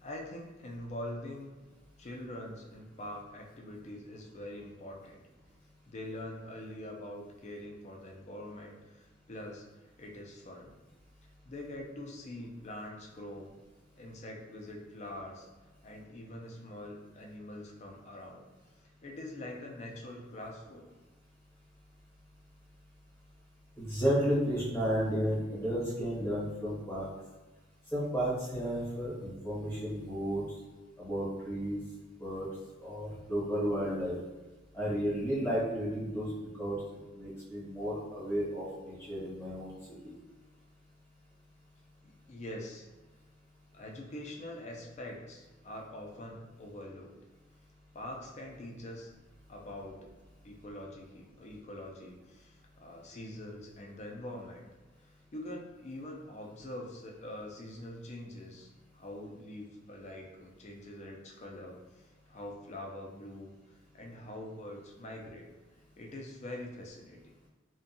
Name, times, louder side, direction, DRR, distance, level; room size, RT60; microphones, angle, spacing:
voice 1, 0.0-1.5 2.0-5.2 5.8-9.6 10.0-10.7 11.4-13.5 14.0-15.5 15.8-18.5 19.0-20.9 42.0-42.9 43.7-47.1 47.9-49.1 49.5-50.1 50.4-54.7 55.3-58.7 58.9-63.5 63.9-65.5 66.0-67.3, left 1 dB, 35° left, 0 dB, 0.4 m, -44 dB
voice 2, 23.8-27.1 27.9-30.4 31.0-31.8 32.2-32.5 32.8-34.2 34.7-36.3 36.6-36.8 37.2-39.7 40.0-40.1, equal, 10° left, -9 dB, 0.8 m, -32 dB
2.6 x 2.2 x 2.6 m, 1.2 s
head